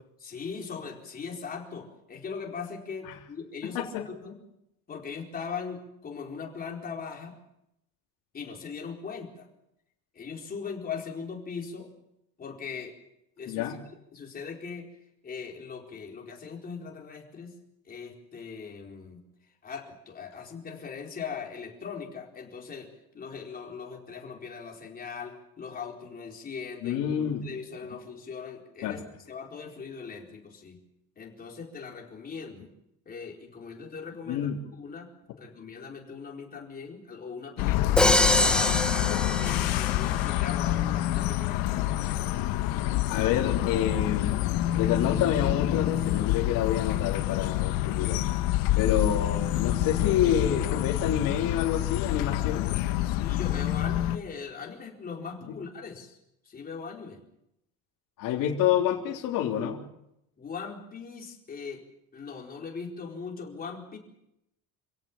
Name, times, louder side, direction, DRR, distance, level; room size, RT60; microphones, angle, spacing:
voice 1, 0.2-4.4 4.9-7.4 8.3-9.5 10.1-11.9 12.4-12.9 13.4-13.7 14.1-14.9 15.2-17.6 17.8-19.2 19.6-27.0 27.4-30.8 31.2-32.7 33.0-34.5 34.8-38.6 39.4-42.0 53.0-56.2 56.4-57.2 60.4-61.8 62.1-64.0, left 5 dB, 25° left, 0 dB, 4.5 m, -40 dB
voice 2, 3.7-4.1 13.5-13.8 26.8-27.4 28.8-29.0 34.3-34.6 43.1-44.4 44.7-48.2 48.8-52.7 55.5-55.6 58.2-59.8, left 9 dB, 70° left, -2 dB, 3.6 m, -28 dB
sound 1, 37.6-54.2, left 14 dB, 85° left, 1.3 m, -27 dB
Crash cymbal, 38.0-40.2, left 1 dB, 5° left, 1.1 m, -24 dB
27.5 x 17.0 x 7.4 m, 0.82 s
cardioid pair, 160°, 34 cm